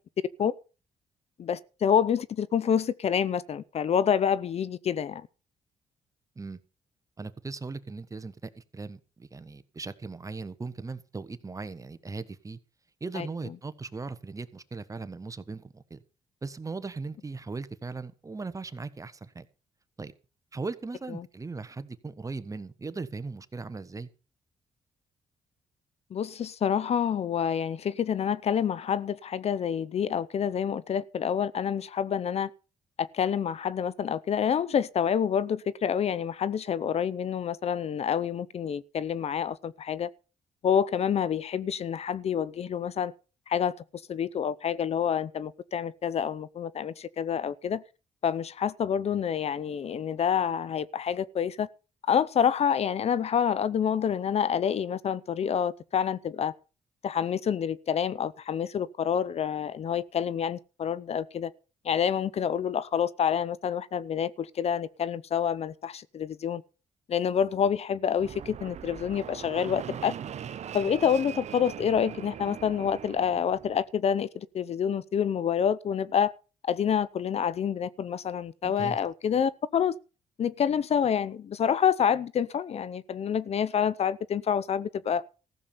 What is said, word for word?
التليفون، بس هو بيمسك التليفون في نُص الكلام مثلًا، فالوضع بقى بييجي كده يعني. إمم. أنا كنت لسه هاقول لِك إن أنتِ لازم تنقّي الكلام يعني بشكل معيّن ويكون كمان في توقيت معيّن، يعني يبقى هادي فيه، يقدر إن هو أيوه. يتناقش ويعرف إن ديّة مشكلة فعلًا ملموسة بينكم وكده. بس من الواضح إن أنتِ حاولتِ فعلًا وما نفعش معاكِ أحسن حاجة. طيب، حاولتِ مثلًا أيوه. تتكلمي مع حد يكون قريب منه، يقدر يفهّمه المشكلة عاملة إزاي؟ بُص الصراحة هو يعني فكرة إن أنا أتكلّم مع حد في حاجة زي دي أو كده زي ما قُلت لك في الأول، أنا مش حابة إن أنا أتكلّم مع حد مثلًا أو كده، لإن هُم مش هيستوعبوا برضه الفكرة أوي، يعني ما حدش هيبقى قريب منّه مثلًا أوي ممكن يتكلّم معاه أصلًا في حاجة، وهو كمان ما بيحبّش إن حد يوجّه له مثلًا حاجة تخُص بيته أو حاجة، اللي هو أنت المفروض تعمل كذا أو المفروض ما تعملش كذا أو كده، فمش حاسة برضه إن يعني إن ده هيبقى حاجة كويسة. أنا بصراحة يعني أنا باحاول على قد ما أقدر إن أنا ألاقي مثلًا طريقة ت فعلًا تبقى تحمّسه إن للكلام أو تحمّسه للقرار آه، إن هو يتكلّم يعني في القرار ده أو كده، يعني دايمًا ممكن أقول له لأ خلاص تعالَ مثلًا وإحنا بناكل كده نتكلّم سوا ما نفتحش التلفزيون، لإن برضه هو بيحب أوي فكرة إن التلفزيون يبقى شغّال وقت الأكل، فبقيت أقول له طَب خلاص إيه رأيك إن إحنا مثلًا وقت الأ وقت الأكل ده نقفل التلفزيون ونسيب الموبايلات ونبقى أدينا كُلّنا قاعدين بناكل مثلًا سوا ممتاز. أو كده، فخلاص نتكلّم سوا يعني. بصراحة ساعات بتنفع، يعني خلّيني أقول لك إن هي فعلًا ساعات بتنفع وساعات بتبقى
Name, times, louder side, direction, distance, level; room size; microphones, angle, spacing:
voice 1, 1.4-5.3 13.2-13.3 26.1-32.5 33.0-40.1 40.6-43.1 43.5-43.7 44.1-47.8 48.2-51.7 52.1-56.5 57.0-61.5 61.8-66.6 67.1-70.1 70.7-76.3 76.6-80.0 80.4-85.2, left 8 dB, 55° left, 0.7 m, -27 dB
voice 2, 7.2-12.6 13.0-16.0 16.4-19.5 20.0-20.1 20.5-24.1 78.6-79.0, right 4 dB, 25° right, 1.3 m, -38 dB
Fixed-wing aircraft airplane, 68.2-73.8, right 9 dB, 65° right, 1.1 m, -40 dB
15.0 x 7.2 x 6.9 m
cardioid pair, 75°, 13 cm